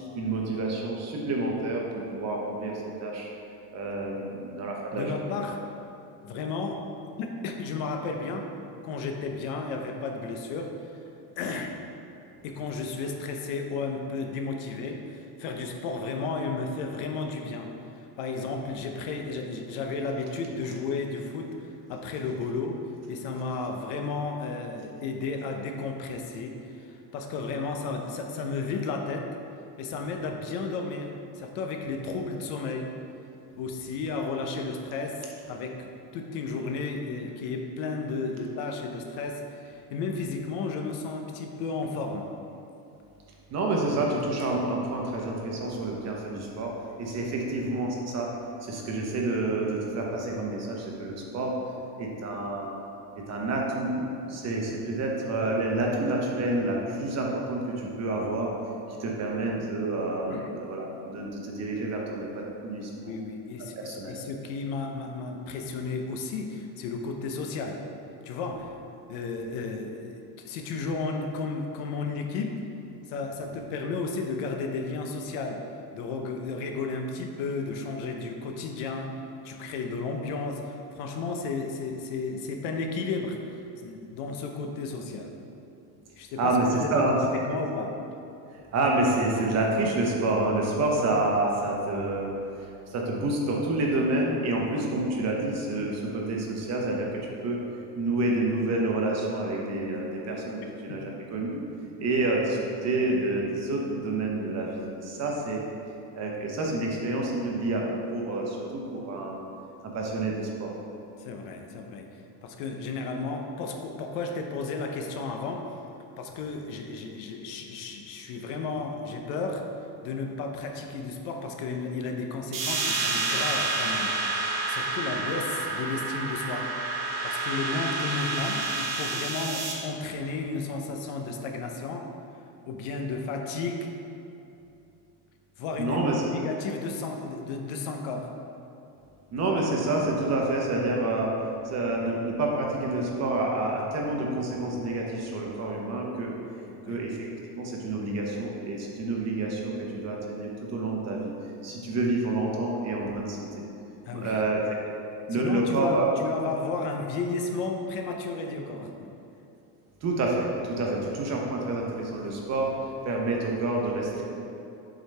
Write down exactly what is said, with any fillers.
une motivation supplémentaire pour pouvoir accomplir ces tâches euh, dans la fin de la De ma journée. part, vraiment, je me rappelle bien, quand j'étais bien, il n'y avait pas de blessure, et quand je suis stressé ou un peu démotivé, faire du sport vraiment, il me fait vraiment du bien. Par exemple, j'ai pris- j'ai- j'avais l'habitude de jouer du foot après le boulot, et ça m'a vraiment euh, aidé à décompresser, parce que vraiment, ça, ça, ça me vide la tête, et ça m'aide à bien dormir, surtout avec les troubles de sommeil. Aussi à relâcher le stress avec toute une journée qui est pleine de, de tâches et de stress. Et même physiquement, je me sens un petit peu en forme. Non, mais c'est ça, tu touches à un, un point très intéressant sur le bienfait du sport. Et c'est effectivement ça, c'est ce que j'essaie de, de te faire passer comme message, c'est que le sport est un, est un atout. C'est c'est peut-être euh, l'atout naturel la plus importante que tu peux avoir qui te permet de, euh, de, voilà, de- de te diriger vers ton épanouissement Oui, oui. Et, euh, ce et personnel. ce qui m'a m'a- m'a impressionné aussi, c'est le côté social. Tu vois, euh, euh, si tu joues en- comme, comme en équipe, ça, ça te permet aussi de garder des liens sociaux, de, reg- de rigoler un petit peu, de changer du quotidien, tu crées de l'ambiance. Franchement, c'est c'est- c'est- c'est un équilibre dans ce côté social. Je ne sais pas Ah, si mais tu c'est es d'accord avec ça. moi ou pas. Ah, mais c'est c'est de la triche le sport, hein. Le sport, ça, ça te, ça te booste dans tous les domaines. Et en plus, comme tu l'as dit, ce, ce côté social, c'est-à-dire que tu peux nouer de nouvelles relations avec des, euh, des personnes que tu n'as jamais connues et euh, discuter de- des autres domaines de la vie. Ça, c'est euh, et ça, c'est une expérience inoubliable, pour, euh, surtout pour un, un passionné de sport. C'est vrai, c'est vrai. Parce que généralement, parce que- pourquoi je t'ai posé la question avant? Parce que j'ai- j'ai- j'ai- je je suis vraiment, j'ai peur de ne pas pratiquer du sport parce qu'il il a des conséquences qui sont graves quand même. Surtout la baisse de l'estime de soi. Parce que le manque de mouvement peut vraiment entraîner une sensation de stagnation ou bien de fatigue, voire une Non, mais image c'est- négative de son, de, de son corps. Non, mais c'est ça, c'est tout à fait. C'est-à-dire, euh, ça- ne, ne pas pratiquer de sport a, a- a tellement de conséquences négatives sur le corps humain que, que effectivement, c'est une obligation. Et c'est une obligation que tu dois tenir tout au long de ta vie si tu veux vivre longtemps et en bonne santé. Ah oui. Euh, le, Sinon, le tu corps, vas, tu vas euh, avoir un vieillissement prématuré du corps. tout à fait, tout à fait. Tu touches un point très intéressant. Le sport permet au corps de rester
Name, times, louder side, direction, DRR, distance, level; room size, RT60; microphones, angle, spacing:
voice 1, 0.1-3.3 3.7-5.3 43.5-46.7 47.0-48.3 48.6-51.5 52.0-52.7 53.2-54.0 54.3-58.5 58.9-63.1 63.8-64.1 86.4-87.6 88.7-92.3 92.6-97.6 97.9-101.6 102.0-105.6 106.1-109.4 109.8-110.7 135.8-136.2 139.3-141.3 141.6-146.3 146.9-151.3 151.6-153.5 154.1-154.6 155.3-156.1 160.0-162.7 163.0-164.2, right 2 dB, 35° right, -1 dB, 0.9 m, -28 dB
voice 2, 4.9-5.6 6.2-6.8 7.2-8.5 8.8-10.9 11.4-11.7 12.4-17.7 18.2-22.8 23.1-29.4 29.8-31.1 31.3-32.9 33.6-42.3 60.3-60.5 62.9-67.8 68.2-68.8 69.1-72.6 73.1-75.6 75.9-79.1 79.4-83.4 83.8-85.4 86.2-87.9 100.6-101.0 102.0-102.2 111.2-112.1 112.4-115.7 116.2-119.6 120.0-124.2 124.7-126.7 127.2-132.1 132.6-133.9 135.6-138.3 146.6-147.0 154.0-154.4 155.3-159.1 160.9-161.0, left 4 dB, 75° left, 4 dB, 0.8 m, -33 dB
sound 1, 122.5-129.7, right 3 dB, 85° right, 1.4 m, -29 dB
7.6 x 4.8 x 3.3 m, 2.8 s
cardioid pair, 145°, 46 cm